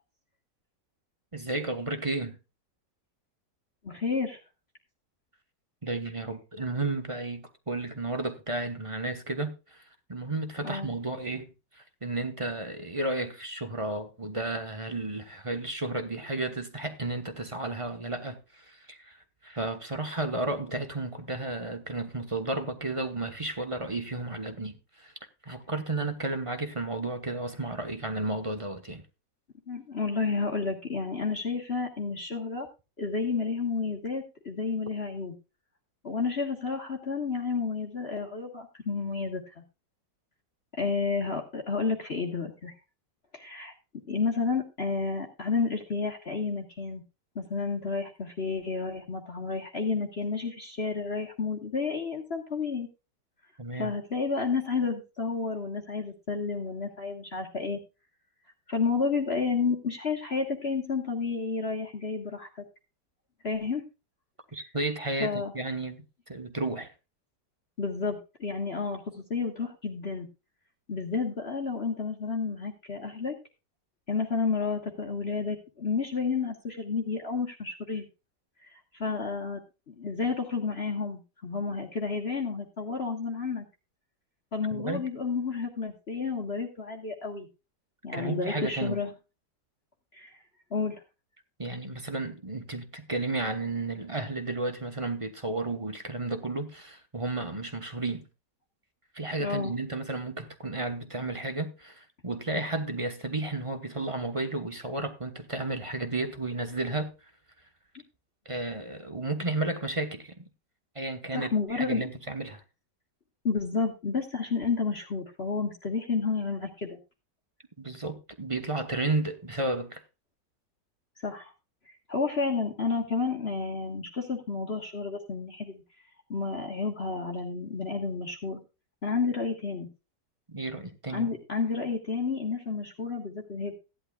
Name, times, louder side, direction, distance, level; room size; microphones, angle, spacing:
voice 1, 1.3-2.4 5.8-9.8 10.1-19.2 19.4-25.1 25.5-29.0 53.6-53.9 64.5-66.0 66.3-66.9 84.7-85.1 88.1-89.0 91.6-98.3 99.1-107.1 108.4-110.4 110.9-112.6 117.8-120.0 130.5-131.3, right 2 dB, 20° right, 1.0 m, -33 dB
voice 2, 3.8-4.4 10.6-10.9 29.7-32.7 33.0-35.3 36.0-39.6 40.8-42.7 43.3-43.7 44.1-47.0 47.3-52.9 53.8-57.8 58.7-62.5 63.4-63.8 65.2-65.5 67.8-70.3 70.9-73.4 74.1-78.1 78.6-83.6 84.5-87.5 88.0-89.1 90.1-90.4 90.7-90.9 99.4-99.7 111.3-112.0 113.4-117.0 121.2-121.5 121.8-125.8 126.3-128.6 129.0-129.9 131.1-133.7, left 4 dB, 35° left, 1.7 m, -31 dB
15.5 x 11.0 x 2.4 m
omnidirectional pair, 1.9 m